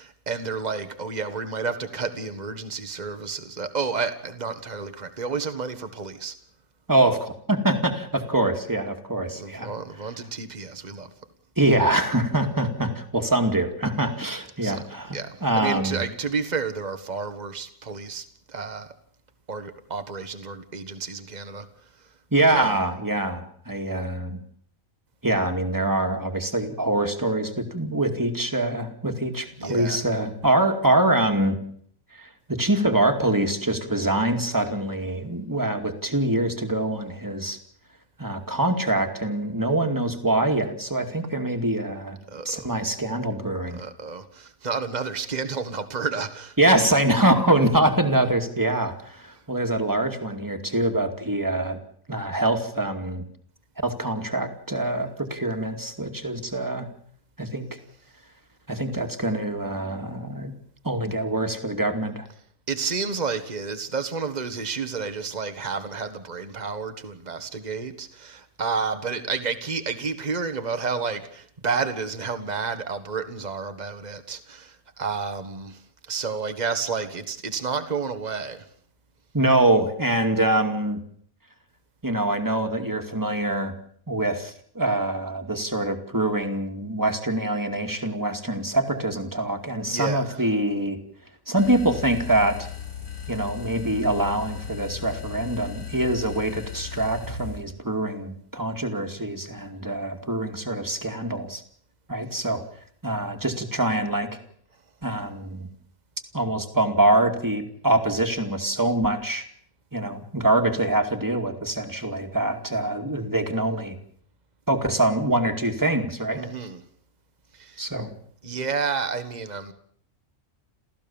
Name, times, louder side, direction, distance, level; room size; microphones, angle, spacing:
voice 1, 0.0-6.3 9.4-11.1 14.6-14.8 15.1-18.9 19.5-21.7 22.5-22.7 29.6-30.0 42.3-42.7 43.7-46.6 62.7-78.7 89.9-90.4 116.3-116.8 117.5-117.9 118.4-119.7, right 5 dB, 30° right, 1.7 m, -31 dB
voice 2, 6.9-9.7 11.6-16.0 22.3-24.4 25.2-31.6 32.1-37.6 38.2-42.2 42.4-43.8 46.6-51.8 52.1-53.2 53.8-56.9 57.4-57.8 58.7-60.5 60.8-62.3 79.3-81.0 82.0-83.7 84.1-91.0 91.5-92.7 93.3-101.6 102.1-102.6 103.0-104.4 105.0-105.7 106.3-109.4 109.9-114.0 114.7-116.4 117.8-118.1, right 1 dB, 15° right, 2.4 m, -24 dB
sound 1, 91.6-97.6, left 7 dB, 90° left, 7.2 m, -36 dB
29.5 x 15.0 x 7.2 m
omnidirectional pair, 1.5 m